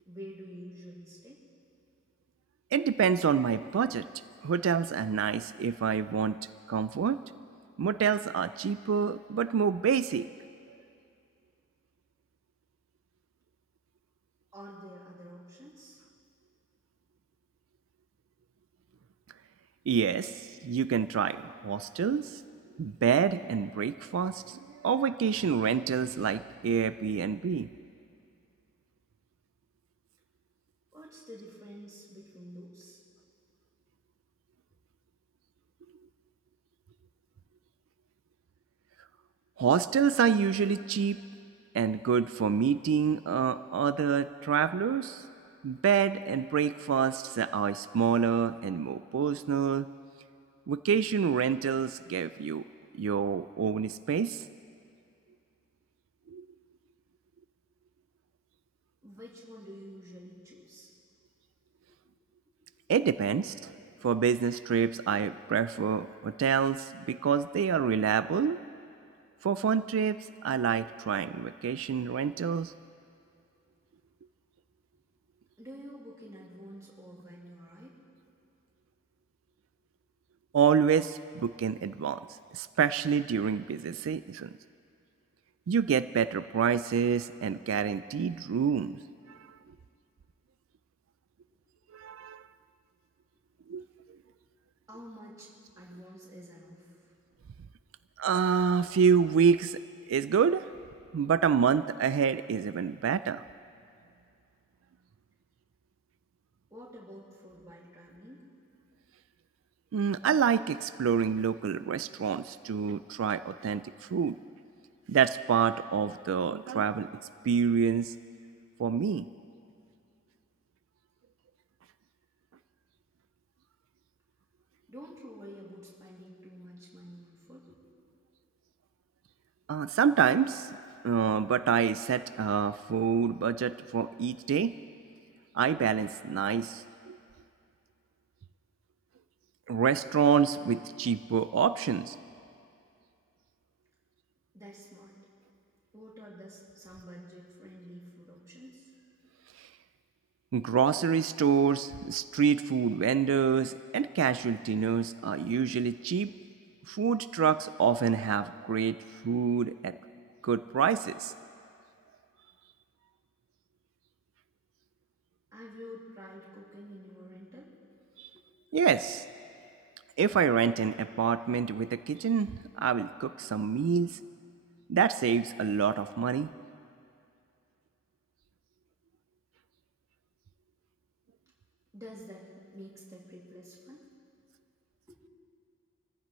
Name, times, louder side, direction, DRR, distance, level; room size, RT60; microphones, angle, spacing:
voice 1, 0.1-1.4 14.5-16.0 30.9-33.0 59.0-60.9 62.6-62.8 75.6-78.0 94.9-97.1 98.9-99.0 106.7-108.4 124.9-127.8 144.5-145.1 145.9-148.9 165.5-167.7 168.3-168.4 181.9-184.0 185.1-185.2, equal, 15° right, -5 dB, 2.6 m, -49 dB
voice 2, 2.7-4.0 4.4-6.4 6.7-7.2 7.8-10.3 19.9-22.4 22.8-27.7 39.6-41.2 41.7-45.2 45.6-49.9 50.7-52.6 53.0-54.4 56.3-56.4 62.9-63.5 64.0-68.6 69.4-72.7 80.5-82.2 82.5-84.5 85.7-89.0 89.3-89.4 91.9-92.4 93.7-93.8 98.2-99.8 100.1-100.7 101.1-103.4 109.9-114.4 115.1-117.1 117.4-118.1 118.8-119.3 129.7-130.7 131.0-134.7 135.5-137.2 139.7-142.2 149.6-149.7 150.5-156.3 156.9-159.0 159.2-159.9 160.4-161.3 168.2-168.3 168.7-169.2 170.2-174.2 174.9-176.5, right 7 dB, 85° right, 13 dB, 0.4 m, -27 dB
27.0 x 15.0 x 3.1 m, 2.5 s
head